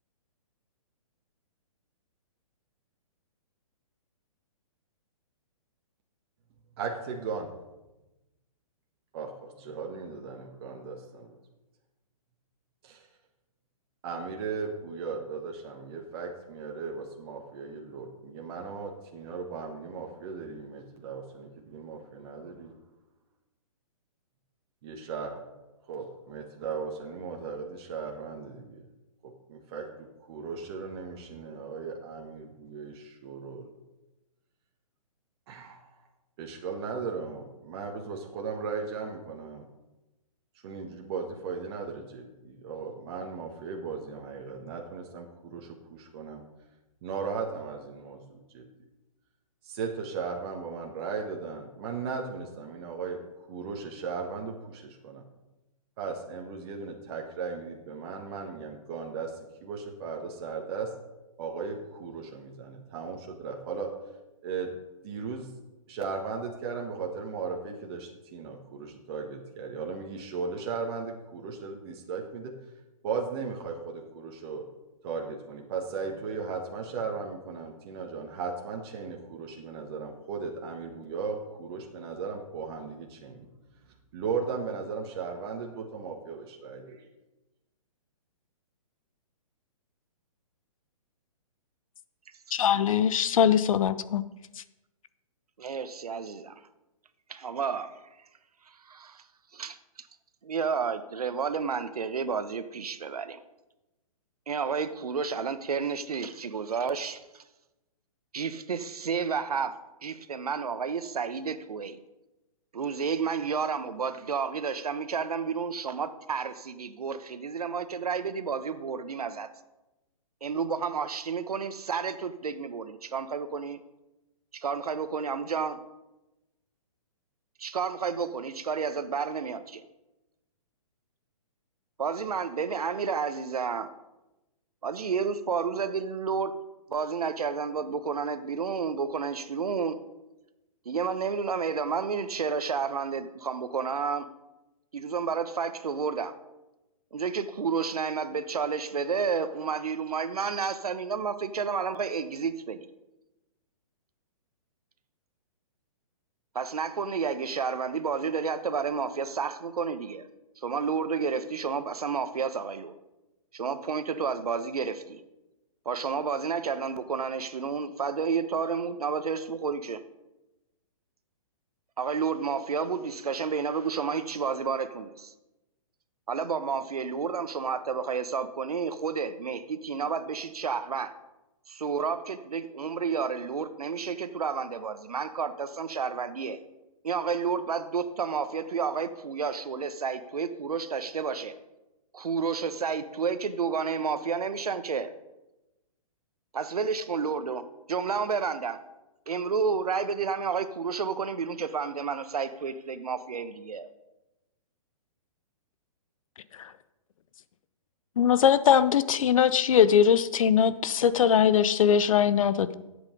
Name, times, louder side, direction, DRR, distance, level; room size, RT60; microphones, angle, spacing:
voice 1, 6.8-7.5 9.1-11.3 12.8-13.0 14.0-22.7 24.8-25.4 25.9-28.8 29.2-33.7 35.5-35.8 36.4-39.6 40.6-46.4 47.0-48.6 49.6-53.2 53.5-55.2 56.0-59.3 59.6-60.9 61.4-63.9 64.4-64.7 65.0-65.5 65.9-72.5 73.0-74.6 75.0-83.5 84.1-87.0, right 5 dB, 45° right, 1 dB, 1.6 m, -36 dB
voice 2, 92.5-94.2 206.6-206.7 208.2-212.7, left 8 dB, 65° left, 15 dB, 0.7 m, -21 dB
voice 3, 95.6-96.5 97.3-97.9 98.9-99.2 99.5-99.8 100.4-103.4 104.5-107.4 108.3-109.8 110.0-112.0 112.7-119.5 120.4-123.8 124.5-125.8 127.6-129.8 132.0-133.9 134.8-136.5 136.9-140.0 140.8-144.3 144.9-146.3 147.1-152.9 156.5-160.2 160.6-162.9 163.5-165.2 165.8-170.0 172.0-175.3 176.3-181.1 181.7-186.6 187.0-191.5 192.1-195.1 196.6-198.8 199.3-203.9, right 6 dB, 85° right, 12 dB, 1.0 m, -31 dB
11.5 x 8.1 x 5.3 m, 1.0 s
hypercardioid pair, 135°, 19 cm